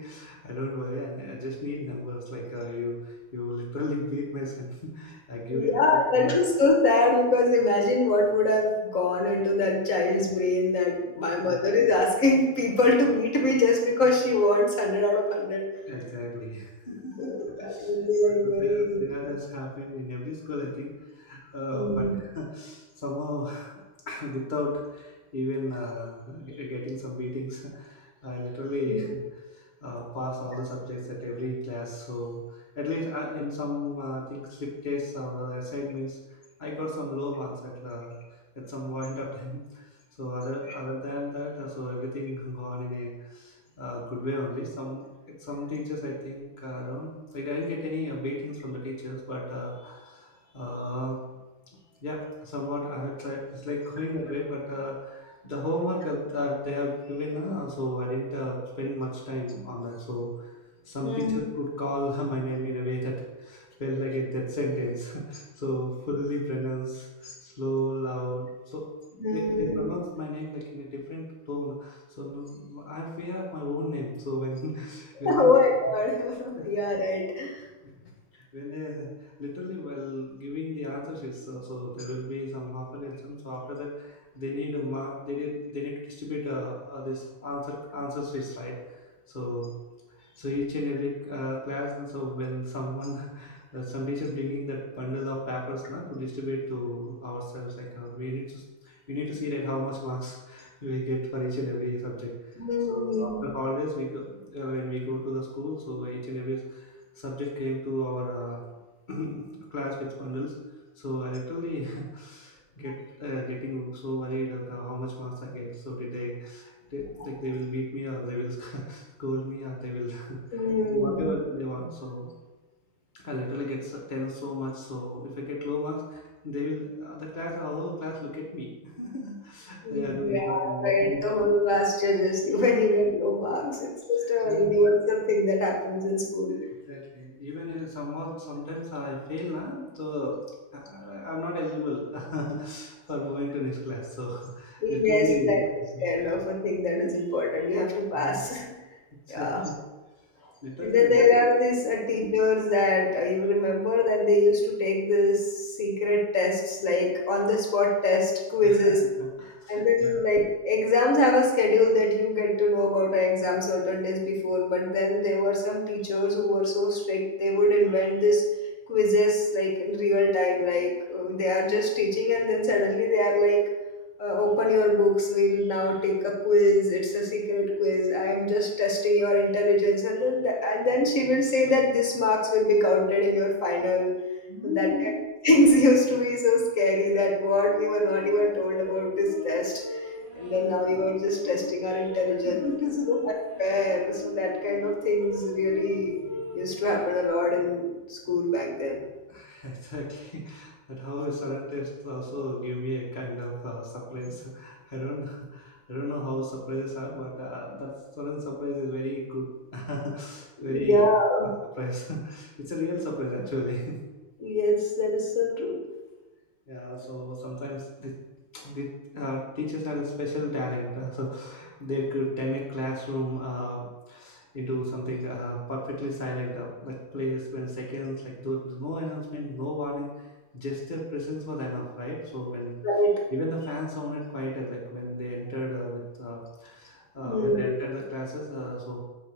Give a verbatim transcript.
I don't worry. I, I just need numbers. Like uh, you, you literally beat my son. I give it Yeah, that to was so sad because imagine what would have gone into that child's brain that my mother is asking people to meet me just because she wants one hundred out of one hundred. exactly. So that will be like very. Because it has happened in every school, I think. Uh, but Mm. somehow, without even uh, g- getting some beatings, I literally uh, pass all the subjects at every class. So at least uh, in some uh, I think slip tests or assignments, I got some low marks at uh, at some point of time. So other other than that, uh, so everything gone in a uh, good way only. Some like some teachers, I think, uh, I don't like I didn't get any uh, beatings from the teachers, but uh, uh, yeah, somewhat I have tried. It's like going that way, but uh, the homework that that they have given, uh, so I didn't uh, spend much time on that. So some teachers Mm. could call my name in a way that felt like a death sentence. So fully pronounced, slow, loud. So they, they Mm. pronounce my name like in a different tone. So no, I have fear of my own name. So when when they Oh my God. Yeah, right. when they literally while giving the answer sheets, so, so there will be some half an exam. So after that they need a mark, they need they need to distribute uh, uh, this answer answer sheets, right? So so each and every uh, class, and so when someone uh, some teacher bringing that bundle of papers na, to distribute to ourselves, like uh, we need to we need to see right how much marks we get for each and every subject. So Mm. after holidays we go, uh, when we go to the school, so each and every subject came to our uh, class with bundles. So I literally get uh, getting so worried like uh, how much marks I get. So did they, they like they will beat me, or they will scold me, or they will do Mm. whatever they want. So I literally get so- tense so much. So if I get low marks, they will uh, the class our whole class look at me. They are Mm, yeah, right. literally The whole class judges you when you get low marks. It's just a yeah, universal thing that happens in school. exactly. Even if somehow sometimes I fail na, so I, I'm not eligible for moving to next class. So Yes, literally, that is kind of a thing that is important. You have to pass. Yeah. exactly, And literally. then there are these uh, teachers that uh, you remember that they used to take this secret tests, like on the spot test quizzes. And Yeah, then, like, exams have a schedule that you get to know about an exam certain days before. But then there were some teachers who were so strict, they would invent this quizzes like in real time. Like, uh, they are just teaching, and then suddenly they are like, uh, open your books, we'll now take a quiz, it's a secret quiz, I am just testing your intelligence. And then the, and then she will say that this marks will be counted in your final. That kind of things used to be so scary, that what we were not even told about this test, and then now you are just testing our intelligence. It is so unfair. So that kind of things really used to happen a lot in school back then. exactly. That how sudden tests also give me a kind of uh, surprise. I don't, I don't know how surprises are, but uh, that sudden surprise is very good, very Yeah. uh, surprise. It's a real surprise actually. Yes, that is so true. Yeah, so sometimes the, the uh, teachers had a special talent, uh, so they could turn a classroom uh, into something uh, perfectly silent, uh, like place when seconds, like there was no announcement, no warning, just their presence was enough, right? So when Right. even the fans sounded quieter, like when they entered uh, with uh, uh, when they Hmm. entered the classes, uh, so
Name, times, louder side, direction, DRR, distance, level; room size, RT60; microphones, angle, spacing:
voice 1, 0.0-6.3 11.2-11.6 15.9-17.9 18.6-23.7 24.1-29.2 29.5-36.2 36.6-39.9 40.2-45.1 45.4-51.2 52.0-60.5 60.8-68.8 69.3-75.5 76.6-76.7 77.8-77.9 78.3-89.0 89.3-89.7 90.4-102.5 102.9-108.6 109.1-110.5 111.0-122.3 123.1-131.2 132.6-132.7 133.6-133.8 134.4-134.9 136.9-140.4 140.7-145.6 145.9-146.1 148.1-148.5 149.3-149.7 150.4-151.2 151.8-152.0 158.6-158.9 159.2-160.2 184.5-185.2 192.4-193.1 199.3-211.1 211.8-214.0 216.7-218.1 218.5-232.7 233.3-239.0, left 1 dB, 30° left, -4 dB, 1.1 m, -34 dB
voice 2, 5.5-15.7 17.3-19.1 21.7-22.1 28.8-29.1 61.0-61.4 69.2-69.8 75.2-77.6 102.6-103.5 120.5-121.3 129.8-136.6 144.8-145.6 146.0-148.8 149.3-149.6 150.8-159.1 159.7-168.4 168.9-173.6 174.2-184.2 184.6-185.1 185.4-192.6 193.1-193.2 193.6-196.1 196.5-199.0 210.6-211.6 214.4-215.8 232.8-233.2 237.2-237.7, left 2 dB, 50° left, 1 dB, 1.4 m, -24 dB
sound 1, 187.4-197.3, left 2 dB, 25° right, 2.3 m, -38 dB
8.1 x 4.1 x 6.2 m, 1.2 s
omnidirectional pair, 2.1 m